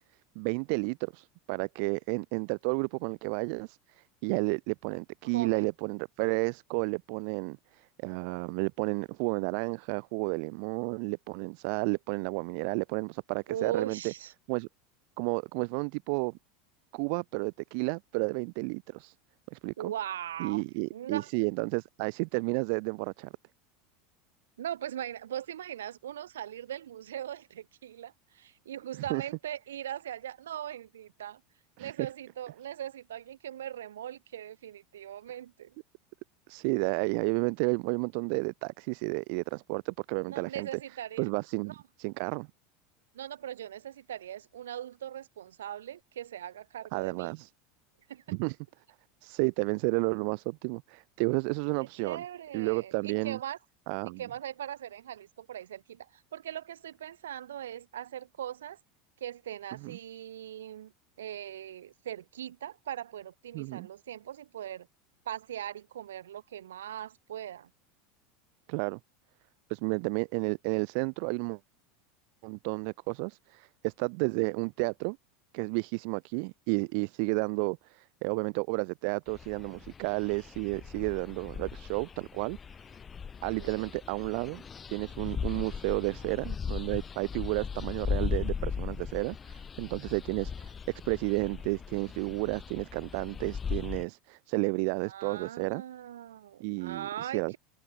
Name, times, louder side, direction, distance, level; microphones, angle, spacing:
voice 1, 0.4-14.0 14.5-14.7 15.2-16.4 16.9-19.1 19.5-19.9 20.4-23.3 29.1-29.2 31.8-32.1 36.5-40.7 41.2-42.5 46.9-47.5 48.3-48.6 49.2-52.2 52.5-53.4 53.9-54.2 59.8-60.0 63.5-63.9 68.7-69.0 69.7-71.6 72.4-75.2 75.5-82.6 83.4-84.6 84.9-95.8 96.6-97.5, right 40 dB or more, 65° right, 0.7 m, -32 dB
voice 2, 5.3-5.7 13.5-14.3 19.8-20.6 20.9-21.3 24.6-31.4 31.8-35.8 40.3-41.3 41.7-41.8 43.1-47.4 48.1-48.4 52.0-53.6 54.1-58.8 59.2-60.9 61.2-64.9 65.3-67.7 83.5-83.9 95.0-97.6, right 11 dB, 90° right, 3.9 m, -40 dB
sound 1, 79.3-94.1, left 6 dB, 25° left, 0.7 m, -38 dB
hypercardioid pair, 95°, 0 cm